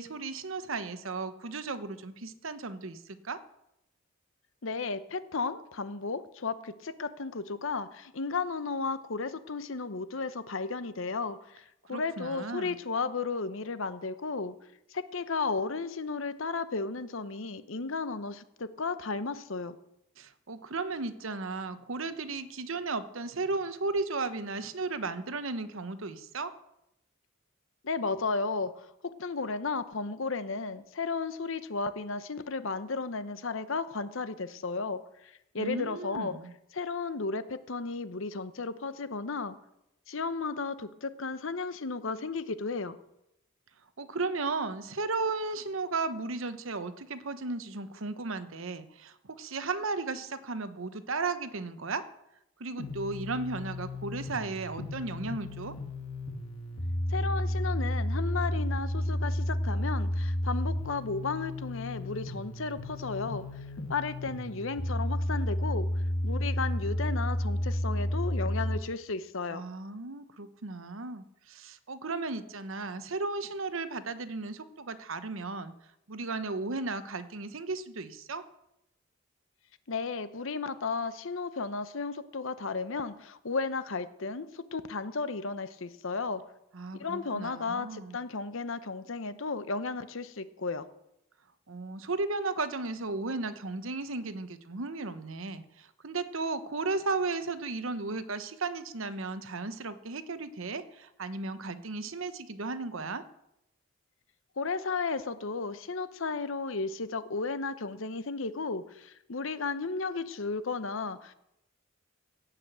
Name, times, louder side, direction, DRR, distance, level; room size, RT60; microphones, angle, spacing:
voice 1, 0.0-3.4 11.9-12.8 20.2-26.5 35.5-36.5 44.0-52.1 52.6-55.8 69.5-75.7 76.1-78.4 86.7-88.2 91.7-103.2, right 3 dB, 70° right, 12 dB, 0.9 m, -35 dB
voice 2, 4.6-14.5 14.9-19.8 27.8-28.9 29.2-36.4 36.7-39.5 40.1-43.0 57.1-63.5 63.9-65.9 66.2-69.6 79.9-86.4 86.9-90.9 104.6-111.3, left 4 dB, 65° left, 13 dB, 0.8 m, -34 dB
sound 1, 52.8-68.8, left 1 dB, 80° left, 1.7 m, -32 dB
16.5 x 5.9 x 8.0 m, 0.83 s
head